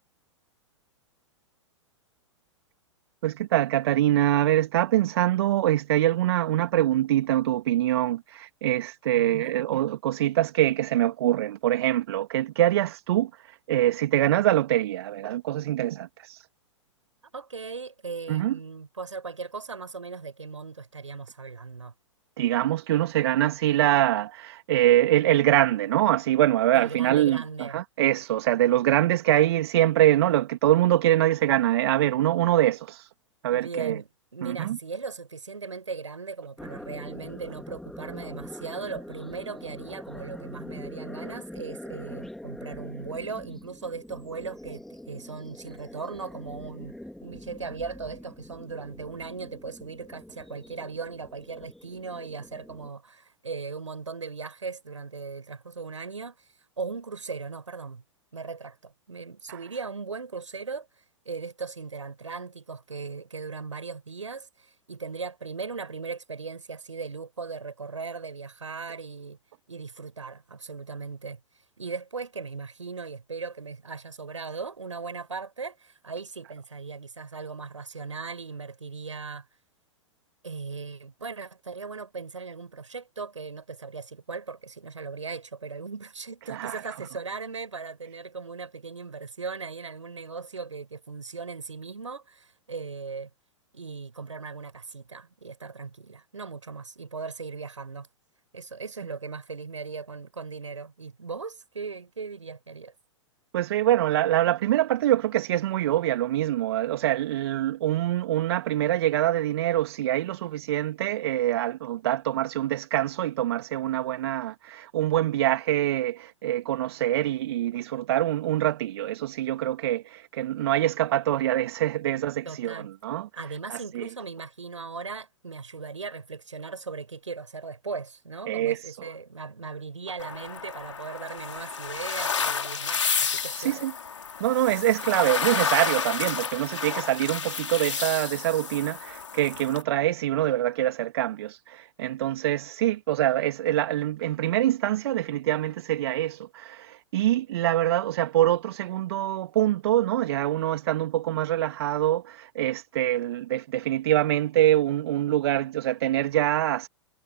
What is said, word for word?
Pues, ¿qué tal, Catarina? A ver, estaba pensando, este, ¿hay alguna una preguntita en tu opinión, este, o cositas que, que se me ocurren? Por ejemplo, ¿qué, qué harías tú eh, si te ganas la lotería? A ver, hay cosas interesantes. Ok, Ujú. em, puedo hacer cualquier cosa, más o menos de qué monto estaríamos hablando. Digamos que uno se gana así la, eh, el, el grande, ¿no? Así, bueno, a ver, al El grande final, grande. ajá, eso, o sea, de los grandes que hay siempre, ¿no? Lo que todo el mundo quiere, nadie se gana. eh. A ver, uno, uno de esos. A ver qué. Bien, mira, Ujú. si es lo suficientemente grande como para realmente no preocuparme demasiado, lo primero que haría, como lo que más me darían ganas, es eh, comprar un vuelo, incluso de estos vuelos que eh, son sin retorno, como un, un billete abierto de estos que son durante un año, te puedes subir casi a cualquier avión, ir a cualquier destino y hacer como eh, un montón de viajes durante el transcurso de un año. O un crucero, no, perdón, me retracto. Me subiría a un buen crucero eh, de estos interatlánticos que, que duran varios días y tendría primero una primera experiencia así de lujo, de recorrer, de viajar y, y disfrutar absolutamente. Y después, que me imagino y espero que me haya sobrado una buena parte, ahí sí pensaría quizás algo más racional e invertiría, eh, bueno, estaría bueno pensar en algún proyecto, que no te sabría decir cuál, porque si no ya lo habría hecho, pero algún proyecto, quizás Claro. asesorarme para tener como una pequeña inversión ahí en algún negocio que, que funcione en sí mismo, eh, y comprarme alguna casita y estar tranquila, no mucho más, y poder seguir viajando. Eso, eso es lo que más feliz me haría con, con dinero. ¿Y vos qué, qué dirías que harías? Pues sí, bueno, la, la- la primera parte yo creo que sí es muy obvia, lo mismo. eh, O sea, el- un- una primera llegada de dinero, si hay lo suficiente, eh, al- dar, tomarse un descanso y tomarse una buena, un buen viaje, eh, conocer y, y disfrutar un, un ratillo. Eso sí, yo creo que, que no hay escapatoria de ese, de esa Total. sección, ¿no? Además, Así, incluso me imagino ahora me ayudaría a reflexionar sobre qué quiero hacer después, ¿no? Como es eso. ese, me, ab- me abriría la mente para poder darme nuevas ideas y demás. Así que Sí, espero. sí. No, no, es, es clave, es necesario también, porque uno se tiene que salir un poquito de esa, de esa rutina que, que uno trae si uno de verdad quiere hacer cambios. Entonces, sí, o sea, es, la- en primera instancia definitivamente sería eso. Y la verdad, o sea, por otro segundo punto, ¿no? Ya uno estando un poco más relajado, este, el- de- definitivamente un, un lugar, o sea, tener ya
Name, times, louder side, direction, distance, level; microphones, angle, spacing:
voice 1, 3.2-16.5 18.3-18.6 22.4-33.1 33.4-34.0 34.4-34.8 59.5-59.6 86.5-86.8 103.5-123.3 123.7-124.1 128.5-129.1 133.5-133.9 134.4-156.9, right 13 dB, 55° right, 2.5 m, -24 dB
voice 2, 9.1-9.5 17.3-21.9 26.7-27.8 33.5-47.0 47.2-56.4 56.8-58.0 58.3-60.9 61.3-69.4 69.7-71.4 71.8-79.5 80.4-93.3 93.7-98.1 98.5-102.9 122.4-122.9 123.4-133.9, right 4 dB, 75° right, 7.0 m, -38 dB
sound 1, 36.6-52.9, left 1 dB, ahead, 2.9 m, -43 dB
sound 2, 130.2-139.8, left 6 dB, 70° left, 3.2 m, -31 dB
figure-of-eight pair, 105°, 16 cm